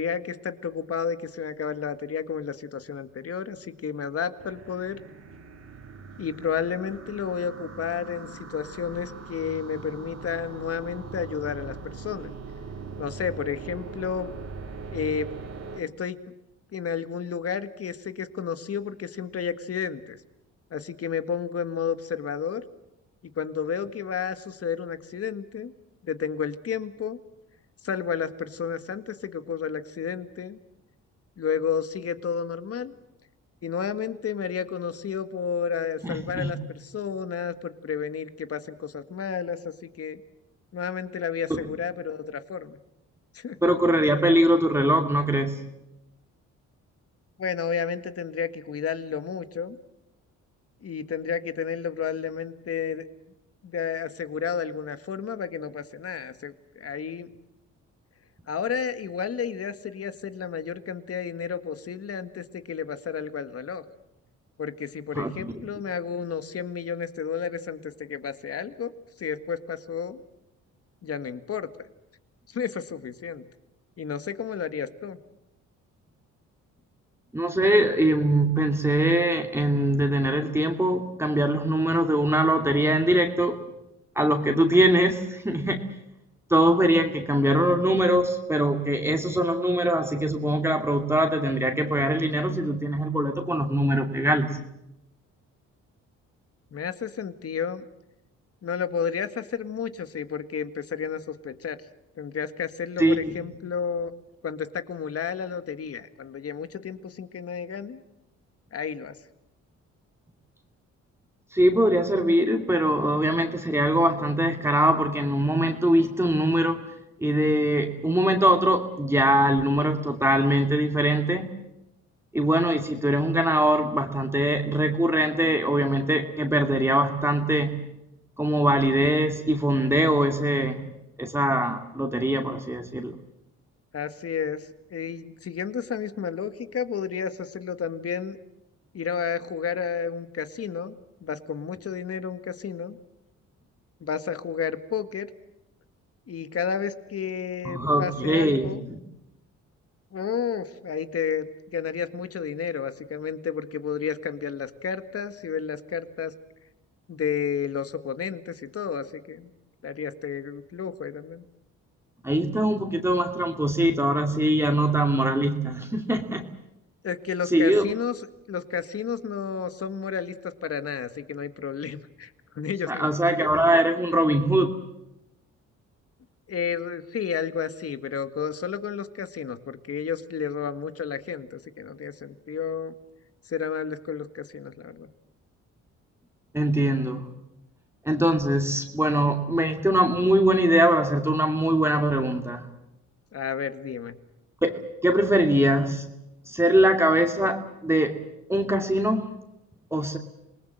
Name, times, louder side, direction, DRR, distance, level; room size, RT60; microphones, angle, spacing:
voice 1, 0.0-5.0 6.2-12.3 13.0-14.3 14.9-15.3 15.8-16.2 16.7-20.2 20.7-22.6 23.2-25.7 26.0-27.2 27.8-30.6 31.4-32.9 33.6-40.2 40.7-42.8 43.3-43.6 47.4-49.8 50.8-53.0 53.6-57.3 58.5-63.8 64.6-68.9 69.2-70.2 71.0-71.7 72.5-73.4 74.0-75.2 96.7-97.8 98.6-101.8 102.2-104.1 104.4-108.0 108.7-109.2 133.9-138.4 138.9-141.0 141.2-143.0 144.0-145.3 146.3-148.9 150.1-156.3 157.1-159.5 159.8-161.5 167.0-168.2 168.5-173.1 176.5-182.9 183.4-185.1 193.3-194.2, left 7 dB, 50° left, 11 dB, 1.8 m, -31 dB
sound 1, 4.4-15.8, right 4 dB, 55° right, 3.5 m, -41 dB
voice 2, 36.0-36.5 41.5-41.6 43.6-45.6 65.1-65.5 77.3-83.6 84.2-85.8 86.5-94.5 103.0-103.3 111.5-116.8 117.2-121.5 122.3-127.8 128.4-130.9 131.2-133.1 147.6-149.0 162.2-166.4 167.5-167.8 172.9-174.7 186.5-187.3 188.0-192.7 194.6-196.1 196.5-198.2 198.5-199.3 199.9-200.2, right 1 dB, 10° right, 4 dB, 2.5 m, -22 dB
27.5 x 20.0 x 7.7 m, 0.87 s
cardioid pair, 90°, 30 cm